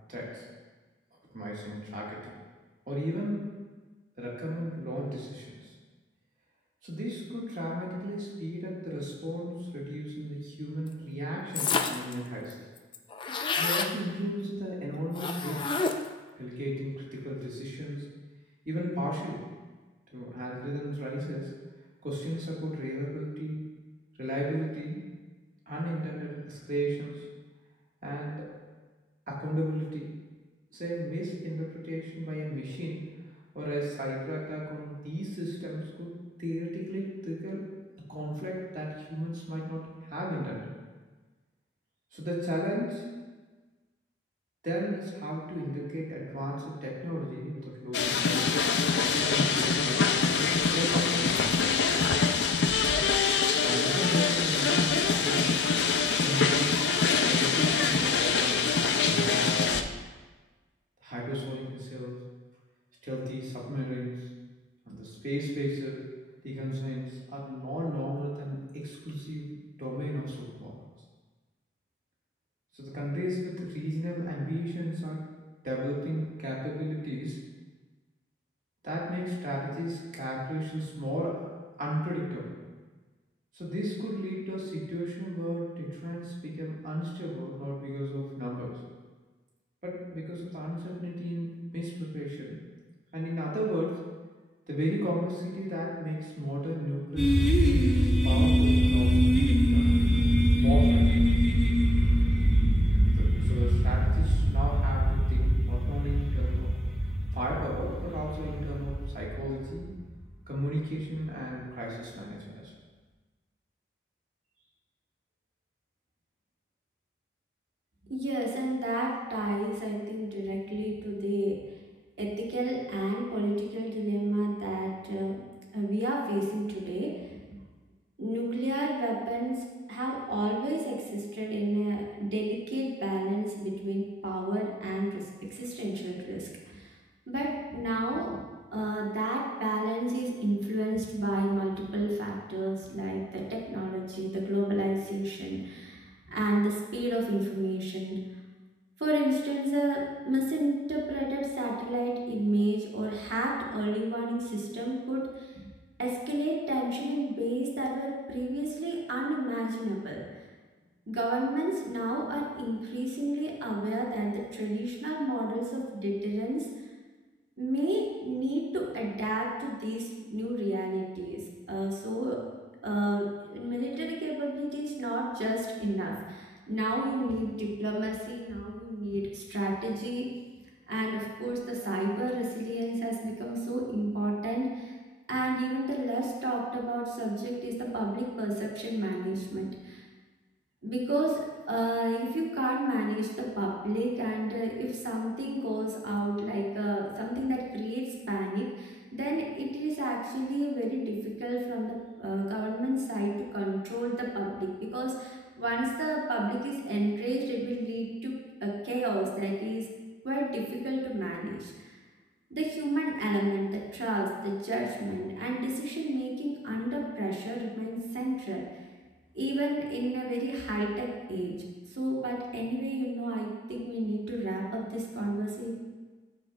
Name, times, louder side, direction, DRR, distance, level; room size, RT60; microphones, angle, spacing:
voice 1, 0.1-0.4 1.3-2.4 2.9-3.6 4.2-5.7 6.8-12.6 13.6-15.7 16.4-18.0 18.7-19.4 20.1-21.5 22.0-23.6 24.2-25.1 25.7-27.3 28.0-28.5 29.3-30.2 30.7-33.1 33.5-37.7 38.1-40.7 42.1-43.1 44.6-48.5 49.0-51.9 53.6-55.6 56.2-56.9 57.2-59.7 61.0-62.2 63.0-64.3 64.9-66.1 66.4-69.5 69.8-70.7 72.7-75.2 75.6-77.4 78.8-81.5 81.8-82.6 83.5-88.8 89.8-92.6 93.1-94.0 94.7-98.0 98.2-100.0 100.6-101.3 103.2-106.8 107.3-110.0 110.5-112.7, equal, 45° right, -4 dB, 1.8 m, -35 dB
sound 1, 11.5-12.1 12.5-12.6 12.8-13.9 15.1-16.2, left 4 dB, 25° left, 0.4 m, -29 dB
sound 2, 47.9-59.8, left 5 dB, 85° left, 0.5 m, -25 dB
sound 3, 97.2-110.1, equal, ahead, 0.7 m, -24 dB
voice 2, 118.1-121.6 122.2-125.4 125.7-127.6 128.2-129.6 129.9-135.2 135.5-136.9 137.3-138.4 138.7-148.2 149.0-155.7 156.0-160.2 161.1-166.7 167.6-171.4 171.7-172.4 172.8-180.3 180.9-184.9 185.3-190.1 190.8-191.4 191.7-208.3 208.6-209.8 210.2-211.9 212.5-218.7 219.3-221.6 221.9-225.7, right 1 dB, 85° right, -2 dB, 1.4 m, -31 dB
13.0 x 6.0 x 2.4 m, 1.3 s
head